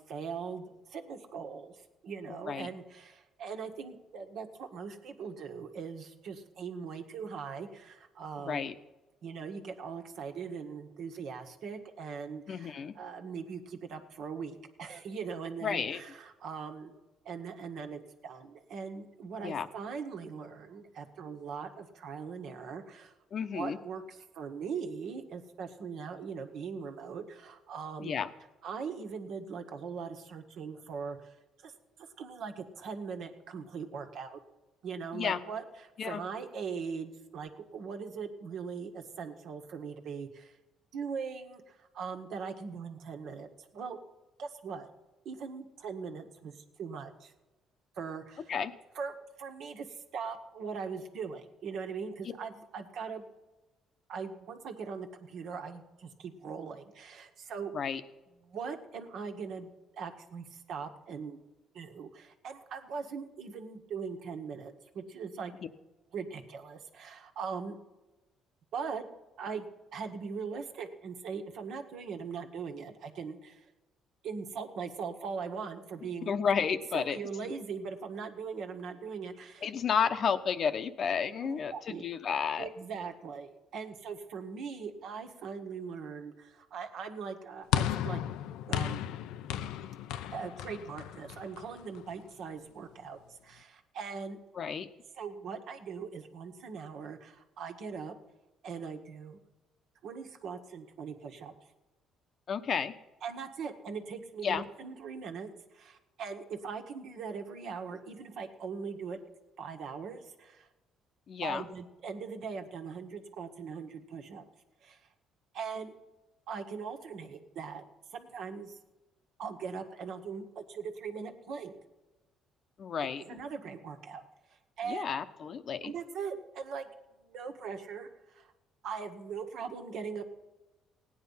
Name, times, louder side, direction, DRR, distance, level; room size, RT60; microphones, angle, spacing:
voice 1, 0.0-8.7 9.2-17.0 17.2-23.1 23.5-28.1 28.6-31.7 32.0-34.4 34.8-40.6 40.9-44.0 44.4-44.9 45.2-47.3 48.0-48.5 48.9-49.1 49.4-53.2 54.1-57.7 58.4-61.4 61.7-65.5 66.1-67.7 68.7-69.1 69.4-69.7 69.9-73.6 74.2-76.4 76.9-79.6 81.4-82.1 82.6-88.2 88.7-89.1 90.3-94.4 95.2-98.2 98.6-99.4 100.0-101.5 103.2-109.2 109.6-110.7 111.4-114.4 114.8-115.0 115.5-115.9 116.5-117.8 118.1-118.8 119.4-121.7 123.3-124.2 124.5-125.0 125.8-128.5 128.8-130.3, right 5 dB, 70° right, 5 dB, 1.6 m, -40 dB
voice 2, 2.3-2.7 8.4-8.7 12.5-12.9 15.6-16.0 19.4-19.7 23.3-23.8 28.0-28.3 35.1-35.4 36.0-36.2 48.5-48.7 57.7-58.0 76.3-77.2 79.6-82.6 94.5-94.9 102.5-102.9 104.4-104.7 111.3-111.7 122.8-123.2 124.9-125.9, left 6 dB, 50° left, 10 dB, 0.8 m, -32 dB
sound 1, 87.7-92.1, left 11 dB, 90° left, 0.6 m, -34 dB
16.5 x 9.7 x 5.7 m, 1.1 s
cardioid pair, 105°, 0 cm